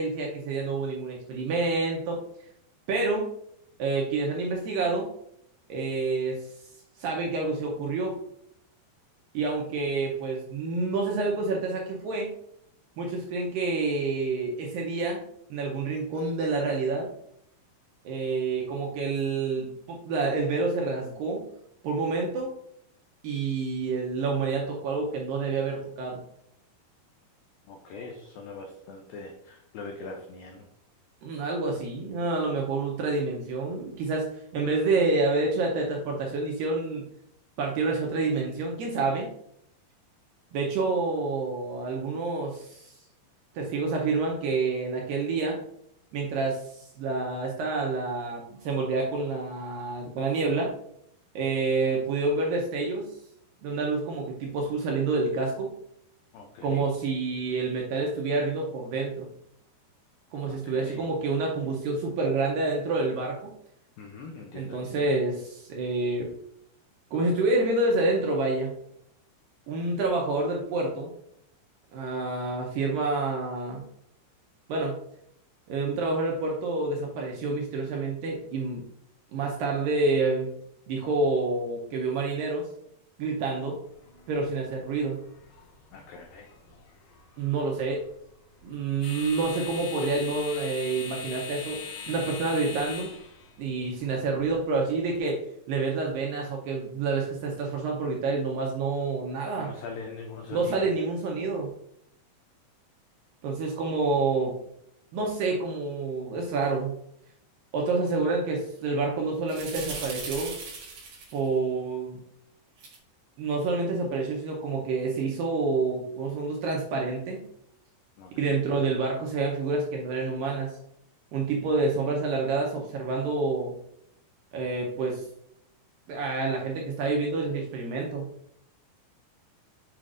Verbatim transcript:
que sería no hubo ningún experimento, pero eh, quienes han investigado eh, saben que algo se ocurrió, y aunque pues no se sabe con certeza qué fue, muchos creen que ese día en algún rincón de la realidad eh, como que el, la, el velo se rasgó por un momento y la humanidad tocó algo que no debía haber tocado. Ok, eso suena bastante Lovecraftiano. Algo así, a lo mejor otra dimensión. Quizás en vez de haber hecho la teletransportación hicieron, partieron hacia otra dimensión, quién sabe. De hecho, algunos testigos afirman que en aquel día, mientras la, esta, la, se envolvía con la, con la niebla, eh, pudieron ver destellos de una luz como que tipo azul saliendo del casco, okay. Como si el metal estuviera ardiendo por dentro, como si estuviera así como que una combustión súper grande adentro del barco. Uh-huh, entonces, eh, como si estuviera hirviendo desde adentro, vaya. Un trabajador del puerto uh, afirma, bueno, eh, un trabajador del puerto desapareció misteriosamente y más tarde dijo que vio marineros gritando, pero sin hacer ruido. Okay. No lo sé, no sé cómo podría no eh, imaginarte eso, una persona gritando y sin hacer ruido, pero así de que le ves las venas o que la vez que te estás esforzando por gritar y nomás no, nada, no sale ningún sonido. No sale ningún sonido. Entonces como, no sé, como es raro. Otros aseguran que el barco no solamente desapareció o no solamente desapareció, sino como que se hizo unos segundos transparente, okay. Y dentro del barco se veían figuras que no eran humanas, un tipo de sombras alargadas observando eh, pues a la gente que estaba viviendo el experimento.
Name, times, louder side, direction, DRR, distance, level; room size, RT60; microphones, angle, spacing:
voice 1, 0.0-2.2 2.9-3.3 3.8-5.1 5.7-6.5 7.0-8.1 9.3-12.3 13.0-15.2 15.5-17.1 18.1-21.4 21.8-22.5 23.2-26.2 31.2-34.3 34.5-37.0 37.6-39.3 40.5-43.0 43.5-45.6 46.1-50.7 51.4-53.1 53.6-55.7 56.6-59.3 60.3-63.4 64.5-66.3 67.1-68.7 69.7-71.1 71.9-73.8 74.7-75.0 75.7-78.8 79.3-80.5 80.9-82.7 83.2-83.8 84.3-85.2 87.4-88.0 88.6-91.8 92.1-93.1 93.6-95.4 95.7-99.7 100.5-101.7 103.4-104.5 105.1-107.0 107.7-110.5 111.3-112.2 113.4-117.4 118.4-120.8 121.3-123.7 124.5-125.2 126.1-128.3, right 3 dB, 75° right, -1 dB, 2.1 m, -28 dB
voice 2, 27.7-30.7 56.3-56.8 60.4-61.1 64.0-65.2 85.9-86.5 99.6-100.9 118.2-118.6, left 4 dB, 85° left, 2 dB, 2.0 m, -42 dB
sound 1, 83.9-95.2, left 6 dB, 65° left, 2.4 m, -43 dB
sound 2, 109.5-111.4 112.8-113.0, right 4 dB, 60° right, 1.7 m, -38 dB
7.5 x 5.0 x 2.5 m, 0.72 s
omnidirectional pair, 4.8 m